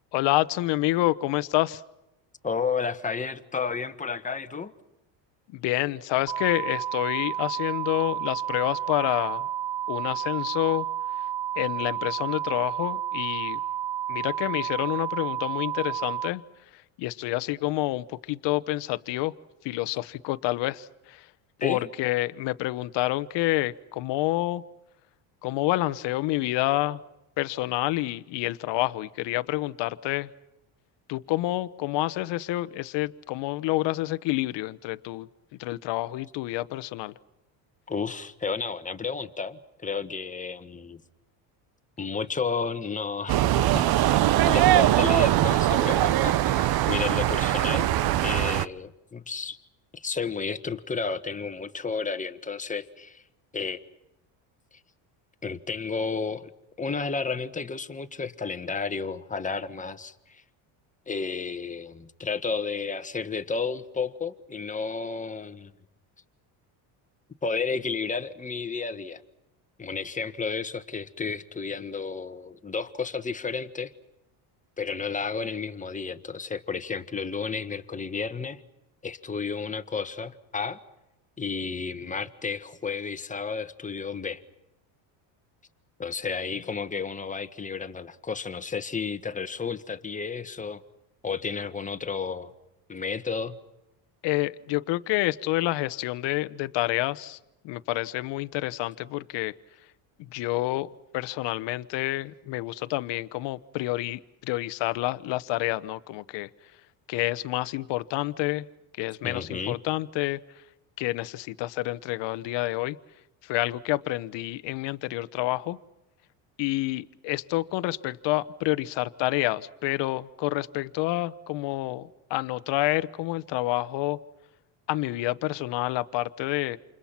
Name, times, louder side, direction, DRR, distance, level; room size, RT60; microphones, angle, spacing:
voice 1, 0.1-1.8 5.5-9.5 9.9-10.9 11.6-13.6 14.1-16.4 16.7-19.3 19.6-21.3 21.6-24.6 25.4-27.0 27.4-30.3 31.1-35.3 35.6-37.1 94.2-97.4 97.6-99.5 100.3-106.5 107.1-108.7 109.0-110.4 111.0-113.0 113.4-115.8 116.6-124.2 124.9-126.8, left 17 dB, 60° left, 13 dB, 1.2 m, -28 dB
voice 2, 2.4-4.7 21.6-21.9 37.9-41.0 42.0-47.9 48.2-49.6 49.9-53.2 53.5-53.9 55.4-56.5 56.8-60.4 61.1-65.7 67.4-69.2 69.8-73.9 74.8-78.6 79.0-80.8 81.4-84.4 86.0-90.8 91.2-92.5 92.9-93.6 109.2-109.8, left 5 dB, 15° left, 9 dB, 1.6 m, -32 dB
sound 1, 6.3-16.3, right 11 dB, 90° right, 1.3 m, -31 dB
sound 2, 43.3-48.7, right 13 dB, 50° right, 0.9 m, -22 dB
29.0 x 27.5 x 5.9 m, 0.92 s
cardioid pair, 120°, 48 cm